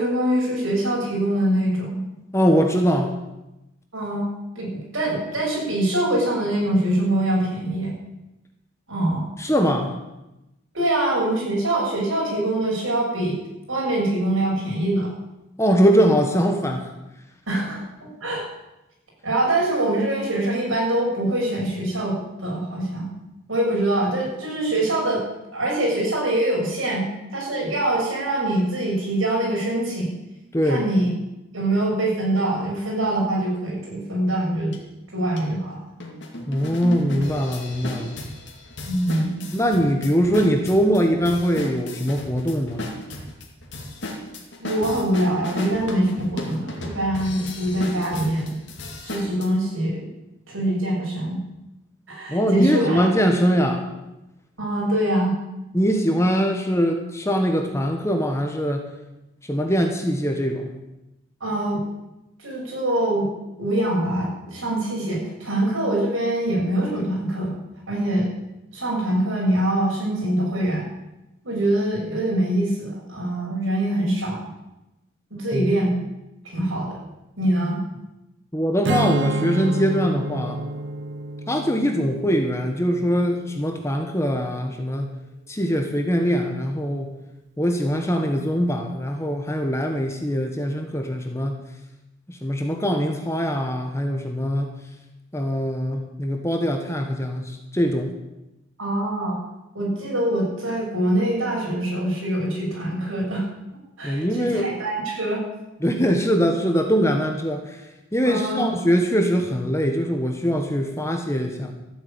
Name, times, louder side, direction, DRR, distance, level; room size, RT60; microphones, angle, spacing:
voice 1, 0.0-2.0 3.9-4.3 4.5-7.9 8.9-9.3 10.7-13.4 13.7-15.1 17.5-17.8 18.2-18.4 19.2-23.1 23.5-25.2 25.5-27.0 27.3-30.1 30.6-31.1 31.5-34.8 35.1-35.8 38.8-39.4 44.6-48.6 49.0-50.1 50.5-51.4 52.1-53.0 54.6-55.4 61.4-61.8 62.4-63.3 63.6-67.5 67.9-68.3 68.7-70.8 71.4-74.4 75.3-76.0 76.4-77.0 77.4-77.8 98.8-99.4 99.7-103.4 104.0-105.4 108.2-108.7, right 1 dB, 75° right, -3 dB, 6.7 m, -24 dB
voice 2, 2.3-3.2 9.4-10.0 15.6-16.9 30.5-30.8 36.5-38.2 39.5-42.9 52.3-53.9 55.7-58.9 59.5-60.7 75.5-75.7 78.5-80.6 81.5-85.1 85.5-87.1 87.6-91.6 92.3-94.7 95.3-98.1 104.0-104.7 105.8-107.8 108.1-111.7, equal, 15° left, 4 dB, 1.2 m, -22 dB
sound 1, 34.7-34.8 35.4-35.5 36.0-49.5, left 1 dB, 55° left, 2.4 m, -35 dB
Strum, 78.8-84.2, right 2 dB, 55° right, 0.9 m, -29 dB
13.5 x 8.0 x 8.7 m, 0.95 s
head